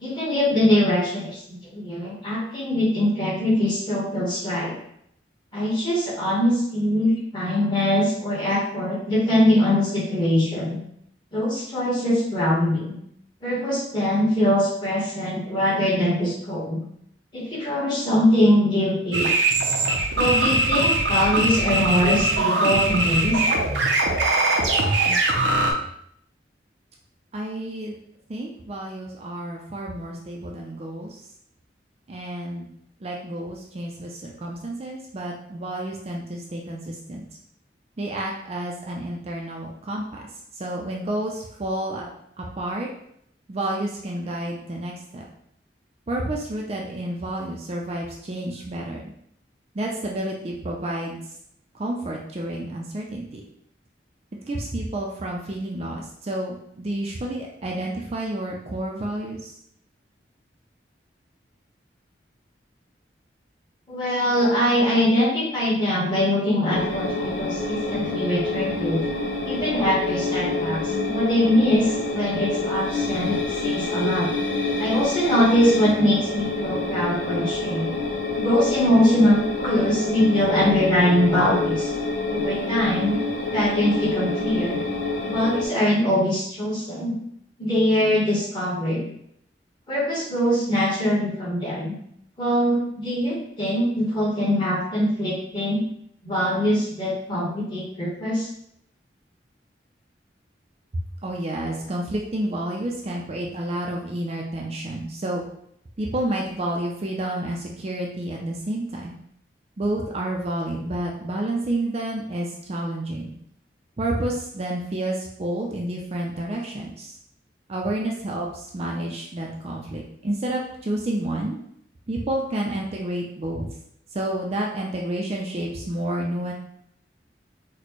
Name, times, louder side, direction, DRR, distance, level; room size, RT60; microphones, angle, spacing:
voice 1, 0.0-4.7 5.5-10.8 11.3-12.9 13.4-16.8 17.3-19.3 20.1-23.4 63.9-69.0 69.4-74.3 74.8-77.9 78.4-81.9 82.3-83.1 83.5-84.8 85.2-87.1 87.6-89.0 89.9-91.9 92.4-95.8 96.2-98.5, left 1 dB, 25° left, -6 dB, 1.2 m, -22 dB
sound 1, 19.1-25.7, right 2 dB, 80° right, 0.6 m, -21 dB
voice 2, 27.3-28.0 28.3-31.2 32.1-32.7 33.0-37.2 38.0-40.2 40.6-42.1 42.4-42.9 43.5-45.3 46.1-49.1 49.7-51.2 51.7-53.4 54.5-59.5 101.2-105.4 106.0-109.2 109.8-113.3 114.0-117.1 117.7-121.6 122.1-123.7 124.1-126.5, right 1 dB, 35° right, -1 dB, 0.4 m, -30 dB
sound 2, 66.7-85.7, left 2 dB, 90° left, 0.6 m, -27 dB
4.1 x 2.1 x 3.0 m, 0.70 s
head